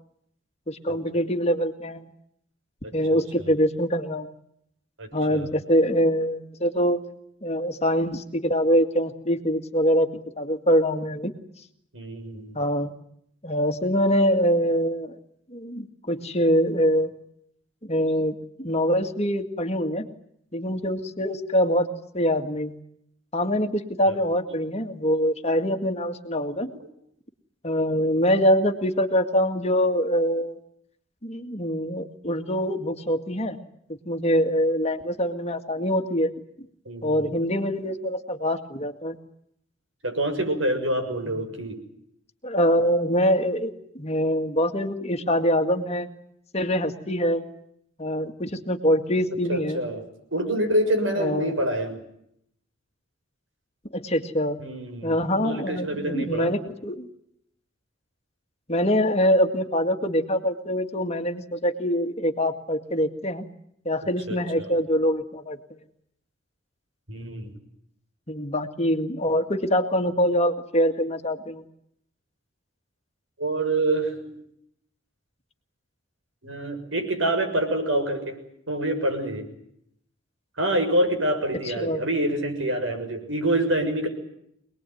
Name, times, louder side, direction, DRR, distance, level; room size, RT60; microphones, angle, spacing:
voice 1, 0.7-2.0 2.9-4.3 5.1-7.0 7.4-10.1 10.4-11.3 12.5-12.9 13.4-15.2 15.5-17.1 17.8-20.1 20.5-21.9 22.1-22.7 23.3-26.7 27.6-30.6 31.2-33.6 34.1-36.3 37.0-39.2 41.3-41.4 42.4-46.1 46.5-47.4 48.0-49.8 51.2-51.5 53.9-54.6 55.0-57.1 58.7-63.4 63.9-65.6 68.3-71.6 81.6-82.0, equal, 35° left, 7 dB, 2.0 m, -24 dB
voice 2, 5.0-5.5 11.9-12.5 24.0-24.2 36.8-37.4 40.0-41.8 49.5-50.0 50.3-52.0 54.6-56.5 64.3-64.7 67.1-67.5 73.4-74.4 76.4-78.3 78.7-79.5 80.6-84.1, right 1 dB, 85° right, 6 dB, 6.8 m, -26 dB
26.0 x 20.0 x 9.4 m, 0.73 s
head